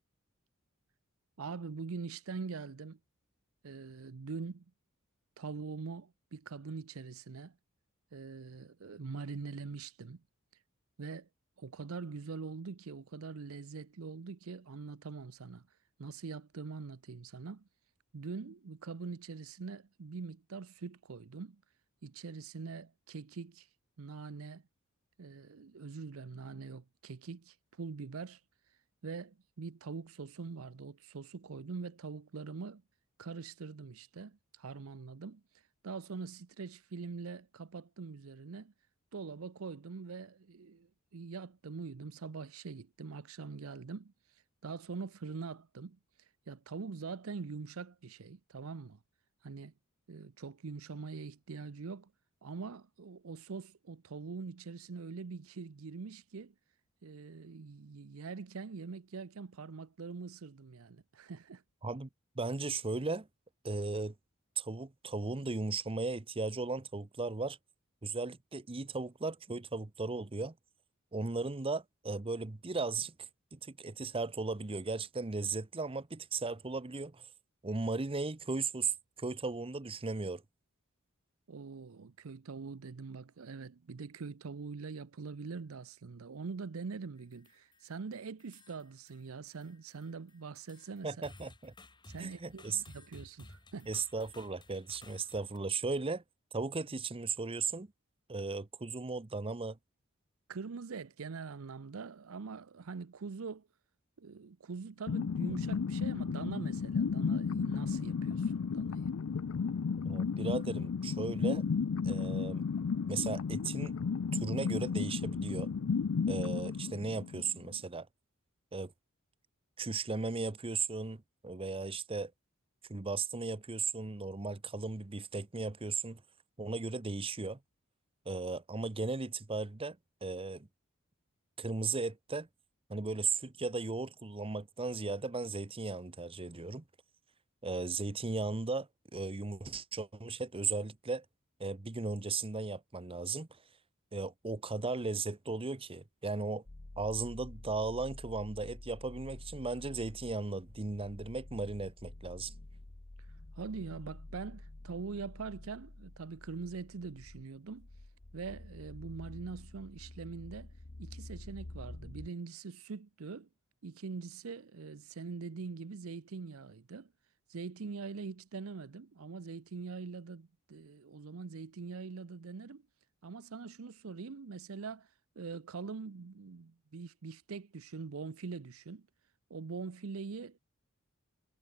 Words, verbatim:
Abi bugün işten geldim. Ee, dün tavuğumu bir kabın içerisine e, marinelemiştim ve o kadar güzel oldu ki, o kadar lezzetli oldu ki anlatamam sana. Nasıl yaptığımı anlatayım sana. Dün bir kabın içerisine bir miktar süt koydum. İçerisine kekik, nane, e, özür dilerim nane yok, kekik, pul biber ve bir tavuk sosum vardı. O sosu koydum ve tavuklarımı karıştırdım işte, harmanladım. Daha sonra streç filmle kapattım üzerine. Dolaba koydum ve e, yattım, uyudum. Sabah işe gittim, akşam geldim. Daha sonra fırına attım. Ya tavuk zaten yumuşak bir şey, tamam mı? Hani e, çok yumuşamaya ihtiyacı yok. Ama o, o sos o tavuğun içerisine öyle bir gir- girmiş ki e, yerken, yemek yerken parmaklarımı ısırdım yani. Abi bence şöyle e, tavuk tavuğun da yumuşamaya ihtiyacı olan tavuklar var. Özellikle iyi tavuklar köy tavukları oluyor. Onların da e, böyle birazcık bir tık eti sert olabiliyor. Gerçekten lezzetli ama bir tık sert olabiliyor. O marineyi köy sos köy tavuğunda düşünemiyorum. O köy tavuğu dedim bak, evet, bir de köy tavuğuyla yapılabilirdi aslında. Onu da denerim bir gün. Sen de et üstadısın ya. Sen sen de bahsetsene sen. Sen eti nasıl Es- yapıyorsun? Estağfurullah kardeşim, estağfurullah. Şöyle, tavuk eti için mi soruyorsun? E, kuzu mu, dana mı? Kırmızı et genel anlamda, ama hani kuzu e, kuzu tabii yumuşak bir şey, ama dana mesela. Dana nasıl yapıyorsun danayı? Ya biraderim şöyle, e, mesela etin türüne göre değişebiliyor. E, işte ne yapıyorsun mesela? E, Küşleme mi yapıyorsun veya işte külbastı mı yapıyorsun? Normal kalın bir biftek mi yapıyorsun? Ona göre değişiyor. E, Ama genel itibariyle e, kırmızı ette hani böyle süt ya da yoğurt kullanmaktan ziyade ben zeytinyağını tercih ediyorum. E, zeytinyağında e, yumuşamış et özellikle e, bir gün öncesinden yapman lazım. E, o kadar lezzetli oluyor ki. Yani o ağzında dağılan kıvamda et yapabilmek için bence zeytinyağını dinlendirmek, marine etmek lazım. Hadi ya, bak ben tavuğu yaparken e, tabii kırmızı eti de düşünüyordum ve e, bu marinasyon işleminde iki seçenek vardı. Birincisi süttü, ikincisi e, senin dediğin gibi zeytinyağıydı. Zeytinyağıyla hiç denemedim, ama zeytinyağıyla da e, o zaman zeytinyağıyla da denerim. Ama sana şunu sorayım, mesela e, kalın bif- biftek düşün, bonfile düşün. O bonfileyi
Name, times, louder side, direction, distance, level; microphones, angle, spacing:
voice 1, 1.4-3.0 3.6-4.6 5.4-7.5 8.1-10.2 11.0-11.3 11.6-15.7 16.0-17.6 18.1-21.6 22.0-23.7 24.0-24.6 25.2-28.4 29.0-32.8 33.2-35.4 35.8-38.7 39.1-44.1 44.6-46.0 46.5-49.0 49.4-49.7 50.1-52.1 52.4-56.5 57.0-61.6 81.5-91.1 92.1-93.9 100.5-103.7 104.2-109.1 153.5-157.9 158.3-160.7 161.0-163.5 163.8-167.1 167.5-172.8 173.2-175.1 175.4-179.1 179.5-180.6, right 4 dB, 70° right, 0.6 m, -43 dB
voice 2, 62.4-63.3 63.6-64.1 64.6-67.6 68.0-70.5 71.1-77.2 77.6-80.4 91.0-91.7 92.2-92.8 93.9-96.2 96.5-97.9 98.3-99.8 110.0-111.6 112.0-112.6 113.1-113.9 114.3-115.7 116.3-118.1 118.7-118.9 119.8-122.3 122.9-126.2 126.6-127.6 128.3-130.7 131.6-132.5 132.9-136.8 137.6-141.2 141.6-143.5 144.1-146.6 147.0-152.5, right 4 dB, 25° right, 0.8 m, -36 dB
sound 1, 87.2-88.0 88.4-89.2 89.5-95.6, left 2 dB, 20° left, 2.7 m, -57 dB
sound 2, 105.1-117.7, left 5 dB, 70° left, 0.4 m, -33 dB
sound 3, 146.7-162.3, left 2 dB, 45° left, 1.1 m, -49 dB
head